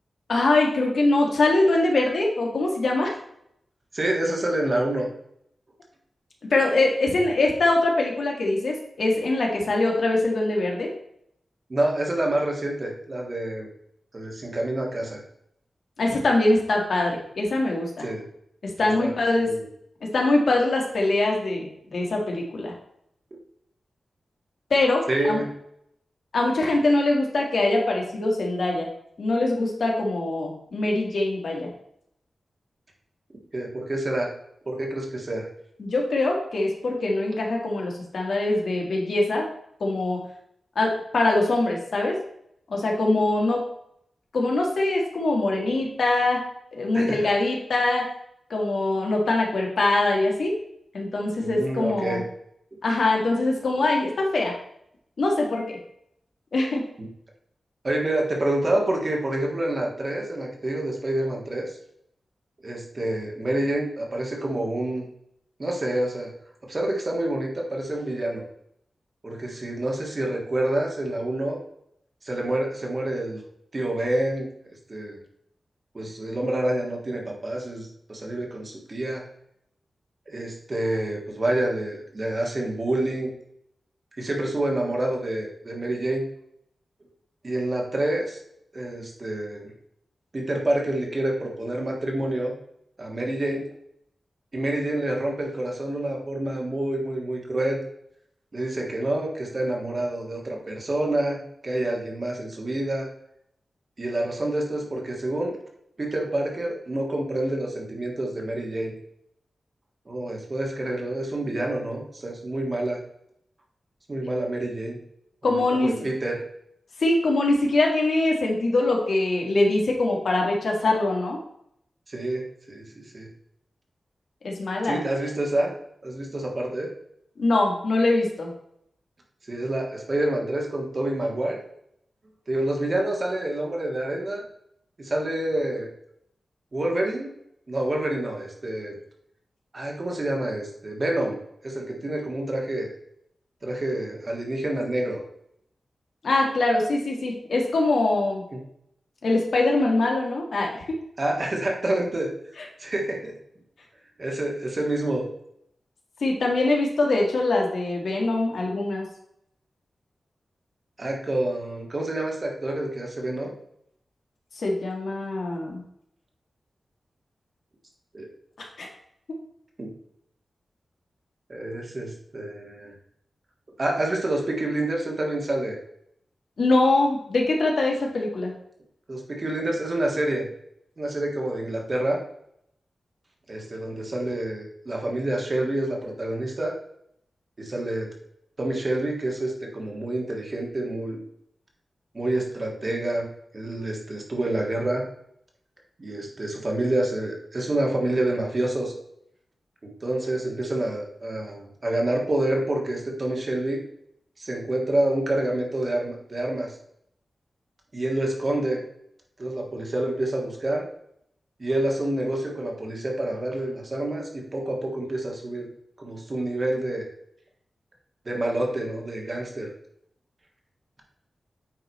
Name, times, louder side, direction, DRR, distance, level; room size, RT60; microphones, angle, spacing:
voice 1, 0.3-3.1 6.5-10.9 16.0-18.0 18.6-19.5 20.1-22.7 24.7-25.4 26.3-28.9 29.2-31.7 35.8-39.4 39.8-40.2 40.7-42.2 42.7-43.6 44.3-46.4 46.7-48.0 48.5-50.5 50.9-52.2 52.8-54.5 55.2-55.8 56.5-56.8 115.4-115.9 117.0-121.4 124.4-125.0 127.4-128.5 146.2-148.4 149.2-150.7 156.2-159.0 164.6-165.8 168.8-168.9 176.6-178.5, left 2 dB, 75° left, 0 dB, 1.6 m, -23 dB
voice 2, 3.9-5.1 11.7-13.7 14.1-15.2 18.0-18.2 18.8-19.1 19.4-19.7 25.1-25.5 33.5-34.3 34.6-35.5 45.5-45.6 46.9-47.3 51.4-52.2 52.7-52.8 57.8-61.8 62.6-65.0 65.6-66.3 66.7-68.4 69.2-71.6 72.2-73.4 73.7-74.5 74.9-75.2 75.9-79.2 80.3-83.3 84.2-86.2 87.4-88.4 88.7-89.7 90.3-92.5 93.0-93.7 94.5-97.8 98.5-103.1 104.0-105.6 106.0-108.9 110.0-113.0 114.1-115.0 115.4-116.4 122.1-123.3 124.8-125.7 126.0-126.9 129.5-131.6 132.5-134.4 135.0-135.9 136.7-137.3 137.7-138.9 139.7-141.4 141.6-142.9 143.6-145.2 148.5-148.6 151.2-152.3 152.8-153.3 154.2-155.2 161.0-163.5 168.1-168.3 169.8-169.9 171.5-172.9 173.8-175.8 179.1-180.5 181.0-182.2 183.5-186.7 187.6-188.1 188.6-191.2 192.1-193.3 193.5-195.0 196.0-198.9 199.8-203.8 204.4-206.8 207.9-208.8 209.4-210.8 211.6-215.7 216.0-217.1 218.2-219.7, right 1 dB, 40° right, 0 dB, 1.5 m, -27 dB
9.0 x 3.2 x 4.1 m, 0.73 s
wide cardioid pair, 115°, 0 cm